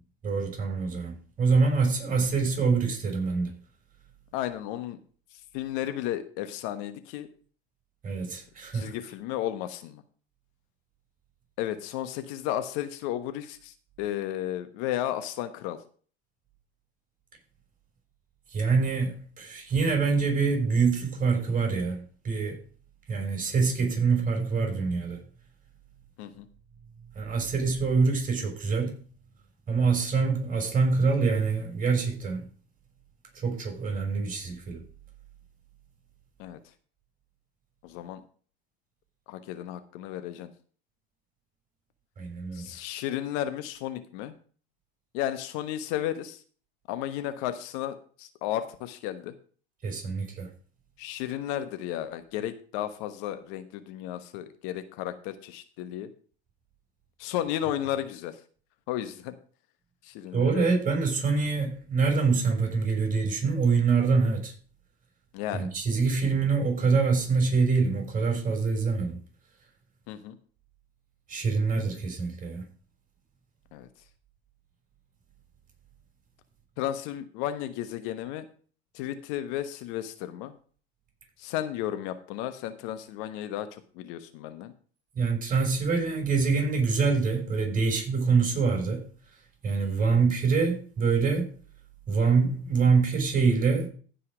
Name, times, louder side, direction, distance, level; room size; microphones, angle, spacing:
voice 1, 0.2-3.5 8.0-8.9 18.5-22.6 23.1-25.2 27.1-28.9 29.7-32.4 33.3-34.8 42.2-42.6 49.8-50.5 60.3-64.5 65.5-69.2 71.3-72.6 85.1-89.0 89.6-91.5 92.1-93.9, right 4 dB, 25° right, 6.1 m, -25 dB
voice 2, 4.3-5.0 5.5-7.3 8.7-10.0 11.6-15.8 26.2-26.4 36.4-36.6 37.8-38.2 39.3-40.5 42.5-44.3 45.1-46.4 46.9-49.3 51.0-56.1 57.2-58.3 58.9-59.4 60.0-60.7 65.3-65.7 70.1-70.4 73.7-73.9 76.8-78.5 78.9-80.5 81.4-84.7, left 12 dB, 60° left, 1.2 m, -33 dB
15.5 x 5.6 x 5.0 m
hypercardioid pair, 90°, 31 cm